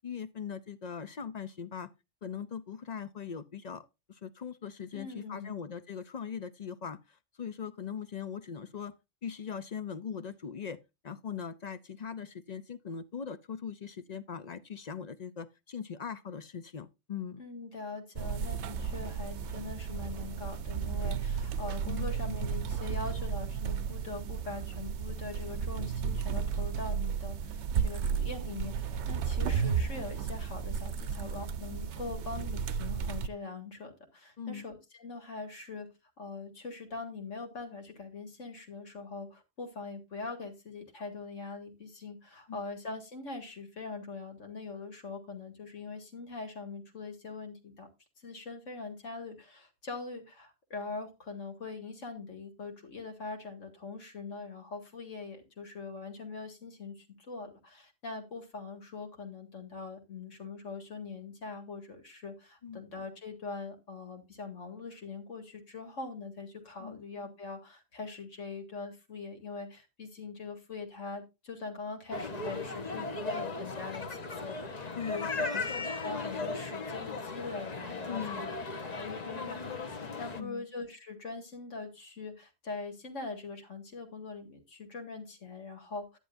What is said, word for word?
一月份的这个上半旬吧，可能都不太会有比较就是充足的时间去发展嗯，我的这个创业的计划。所以说可能目前我只能说必须要先稳固我的主业，然后呢，在其他的时间尽可能多的抽出一些时间吧，来去想我的这个兴趣爱好的事情。嗯。嗯，了解了。那的确还真的是蛮难搞的，因为呃，工作上面的一些要求导致你不得不把全部的这个重心全都投入到你的这个主业里面。那其实是有一些好的小技巧吧，能够帮你平衡这两者的。那嗯，首先的话是，呃，确实当你没有办法去改变现实的时候，不妨也不要给自己太多的压力。毕竟，嗯，呃，像心态是非常重要的。那有的时候可能就是因为心态上面出了一些问题，导致自身非常焦虑、焦虑，然而可能会影响你的一个主业的发展的同时呢，然后副业也就是完全没有心情去做了。那不妨说可能等到，嗯，什么时候休年假，或者是嗯，等到这段，呃，比较忙碌的时间过去之后呢，再去考嗯，虑要不要开始这一段副业。因为毕竟这个副业它就算刚刚开始的话，也是不会有很大的起色的。那对，可能是需要很多时间的积累，然后才嗯，能那不如嗯，就是专心的去在现在的这个长期的工作里面去赚赚钱，然后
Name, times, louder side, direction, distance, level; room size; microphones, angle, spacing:
voice 1, 0.0-1.9 2.2-8.9 9.2-10.8 11.0-17.4 21.9-22.1 34.4-34.7 42.5-42.6 62.6-62.8 66.8-67.0 75.0-75.7 78.1-78.5 80.4-80.6, left 7 dB, 55° left, 0.5 m, -40 dB
voice 2, 4.9-5.6 17.4-35.9 36.2-47.9 48.2-86.2, left 4 dB, 80° left, 2.3 m, -42 dB
sound 1, 18.2-33.3, right 7 dB, 70° right, 0.9 m, -33 dB
sound 2, 72.1-80.4, left 3 dB, 35° left, 1.1 m, -37 dB
11.0 x 10.0 x 2.6 m
omnidirectional pair, 1.3 m